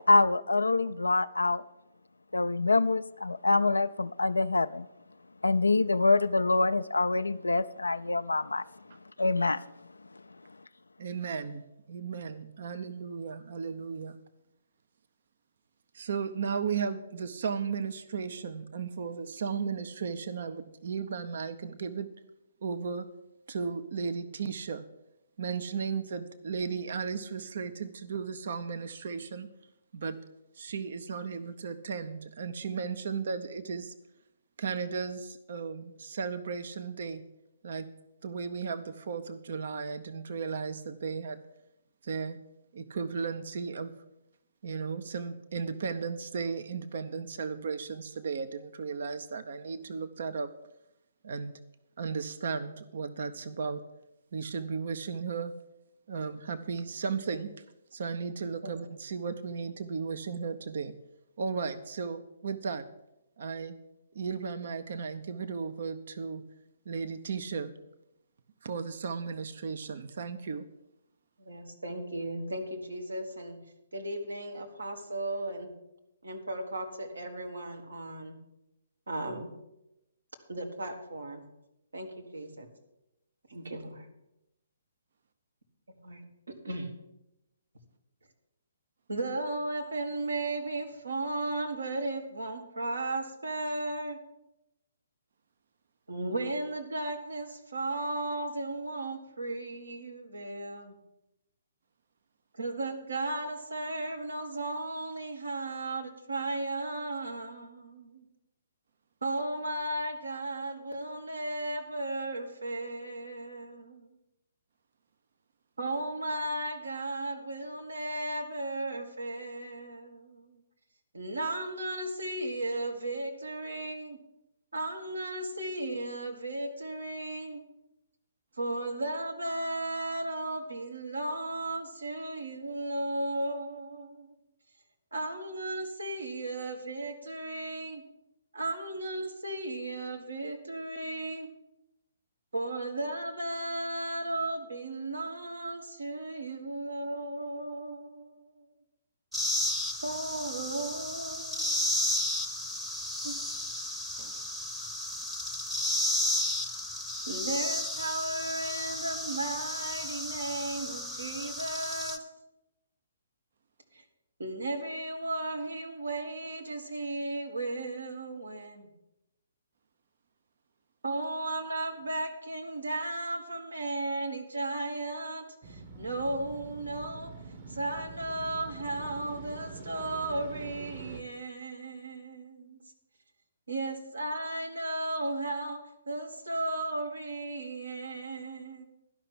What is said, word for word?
I will utterly blot out the remembrance of Amalek from under heaven. Indeed, the word of the Lord has already blessed, and I yield my mic. Amen. Amen. Amen. Hallelujah. Hallelujah. So now we have the song ministration, and for the song ministration, I would yield my mic and give it over to Lady Tisha, mentioning that Lady Alice was slated to do the song ministration, but she is not able to attend. And she mentioned that it is Canada's um, celebration day, like the way we have the fourth of July. I didn't realize that they had their equivalency of, you know, some Independence Day, independence celebrations today. I didn't realize that. I need to look that up and understand what that's about. We should be wishing her uh, happy something. So I need to look up and see what we need to be wishing her today. All right, so with that, I yield my mic and I give it over to Lady Tisha for the song ministration. Thank you. Yes, thank you. Thank you, Jesus. And good evening, Apostle, and, and protocol to everyone on um, the platform. Thank you, Jesus. Thank you, Lord. The weapon may be formed, but it won't prosper. When the darkness falls, it won't prevail. 'Cause the God I serve knows only how to triumph. Oh, my God will never fail. Oh, my God will never fail. And I'm gonna see a victory. I'm gonna see a victory. For the battle belongs to you, Lord. I'm gonna see a victory. I'm gonna see a victory. For the battle belongs to you, Lord. Oh. There's power in the mighty name of Jesus. And every war he wages, he will win. Oh, I'm not backing down from any giant. No, no, 'cause I know how the story ends. Yes, I know how the story ends.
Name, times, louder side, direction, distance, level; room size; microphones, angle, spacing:
voice 1, 0.1-1.6 2.3-4.9 5.4-8.6 9.2-9.6, left 3 dB, 85° left, 0.4 m, -25 dB
voice 2, 11.0-14.2 15.9-22.1 22.6-23.1 23.5-24.8 25.4-29.5 29.9-30.2 30.5-33.9 34.6-37.2 37.6-37.9 38.2-41.4 42.0-42.4 42.7-43.9 44.6-50.5 51.2-51.5 52.0-53.8 54.3-55.5 56.1-57.6 57.9-60.9 61.4-62.9 63.4-63.7 64.1-66.4 66.9-67.7 68.6-70.6, right 5 dB, 60° right, 0.7 m, -35 dB
voice 3, 71.4-73.6 73.9-75.7 76.2-78.4 79.1-79.5 80.5-81.4 81.9-82.7 83.5-84.1 86.0-86.9 89.1-94.2 96.1-101.0 102.5-108.2 109.2-114.1 115.8-120.6 121.1-124.2 124.7-127.6 128.6-134.3 135.1-138.0 138.5-141.5 142.5-148.7 150.0-151.9 153.2-153.4 154.2-154.3 157.3-162.2 163.9-164.0 164.4-168.9 171.0-177.3 177.7-182.8 183.7-185.8 186.1-188.8, right 2 dB, 80° right, 1.9 m, -35 dB
sound 1, 149.3-162.2, left 1 dB, ahead, 0.8 m, -33 dB
Motorcycle, 175.6-181.2, right 4 dB, 45° right, 1.3 m, -45 dB
11.5 x 5.8 x 8.4 m
figure-of-eight pair, 130°, 0 cm